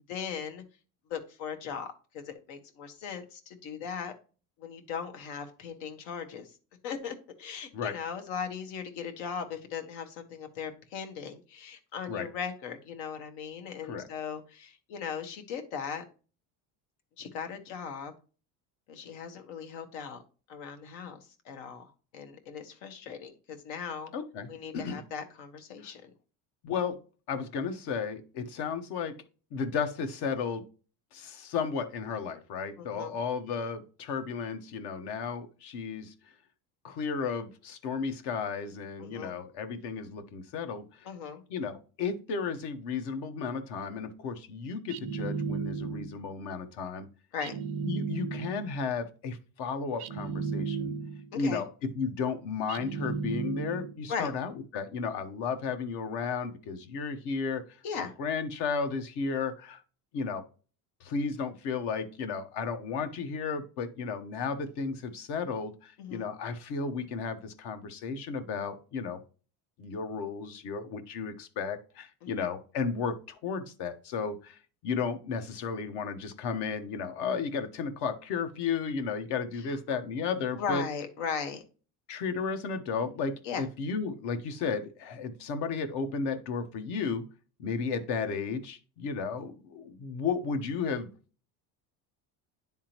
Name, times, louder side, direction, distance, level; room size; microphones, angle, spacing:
voice 1, 0.1-0.6 1.1-4.1 4.6-6.6 6.8-16.0 17.2-18.1 18.9-20.2 20.5-24.1 24.5-26.1 32.8-33.1 39.0-39.4 41.0-41.4 47.3-47.6 51.3-51.6 54.1-54.3 57.8-58.1 66.0-66.3 72.2-72.3 79.7-80.0 80.6-81.6 83.4-83.6, left 6 dB, 80° left, 1.5 m, -38 dB
voice 2, 24.1-25.0 26.6-27.0 27.3-29.1 29.5-30.6 31.1-36.1 36.8-41.1 41.5-47.1 47.8-50.9 51.3-57.6 58.0-59.8 60.1-60.4 61.0-69.2 69.8-80.8 82.1-87.3 87.6-91.1, left 5 dB, 65° left, 1.1 m, -34 dB
sound 1, 44.9-46.3 47.4-48.7 50.0-51.4 52.7-54.1, right 5 dB, 40° right, 0.4 m, -34 dB
10.5 x 3.6 x 2.9 m
cardioid pair, 130°, 43 cm